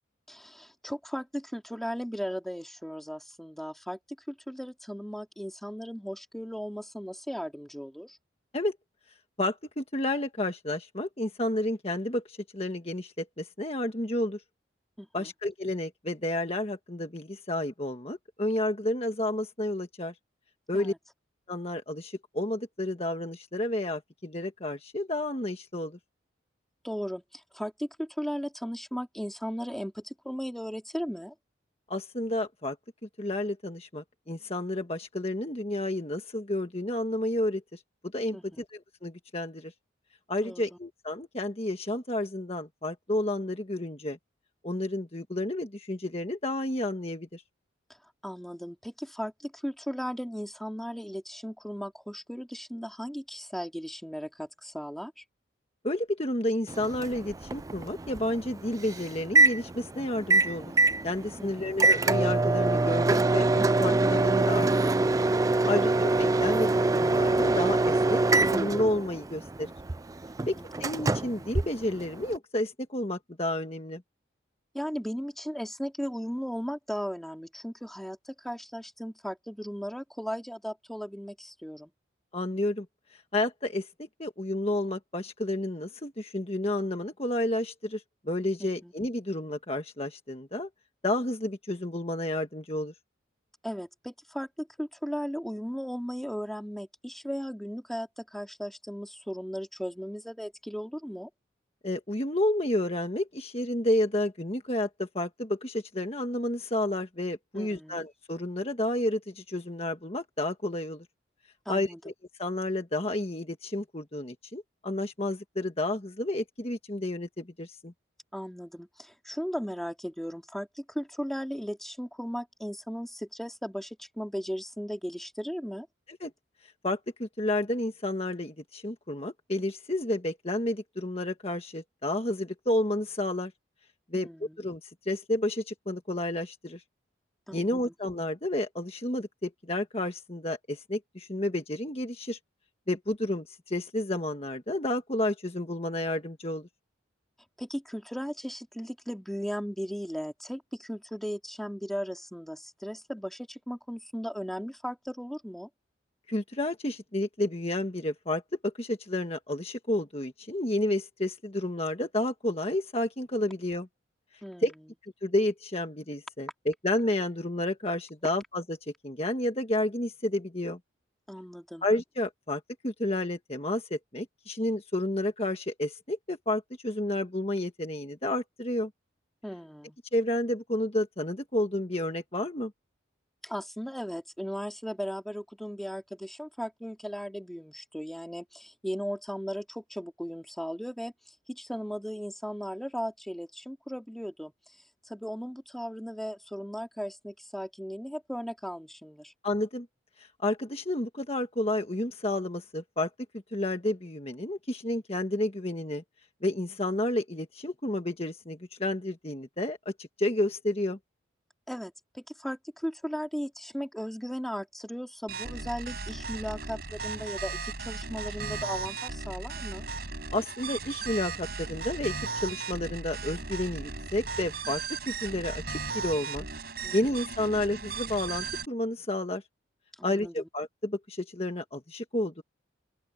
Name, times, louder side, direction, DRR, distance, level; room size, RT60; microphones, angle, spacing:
voice 1, 0.3-4.0 4.3-8.2 15.0-15.3 20.7-21.0 26.8-31.3 38.3-38.6 40.4-40.8 48.2-55.2 61.4-61.7 70.4-70.8 74.7-81.9 88.6-88.9 93.6-101.3 107.5-108.0 111.7-112.0 118.3-125.9 134.1-134.6 137.5-137.8 147.6-155.7 164.4-164.7 171.3-171.8 179.4-180.0 183.4-194.8 195.0-199.3 211.7-219.8 226.8-227.0 230.0-230.5, equal, ahead, 2.5 m, -37 dB
voice 2, 9.4-14.4 15.1-20.1 20.7-20.9 21.5-26.0 31.9-32.8 33.2-38.4 38.7-39.7 40.3-44.2 44.6-47.4 55.8-60.7 61.0-65.0 65.7-69.7 70.5-74.0 82.3-83.9 84.2-90.7 91.0-92.9 101.8-111.0 111.7-112.1 112.4-117.9 126.1-126.3 126.8-133.5 134.1-134.3 134.6-136.8 137.5-142.4 142.9-146.7 156.3-163.9 164.6-164.7 165.2-168.8 169.0-170.8 171.8-178.9 180.1-182.7 199.4-199.9 200.2-203.1 203.5-206.0 206.4-211.0 220.3-226.4 226.9-229.4 230.0-232.4, left 1 dB, 30° left, 1.6 m, -31 dB
Microwave oven, 56.7-72.4, right 2 dB, 20° right, 0.3 m, -25 dB
sound 1, 215.3-228.7, right 4 dB, 55° right, 6.4 m, -36 dB
open air
head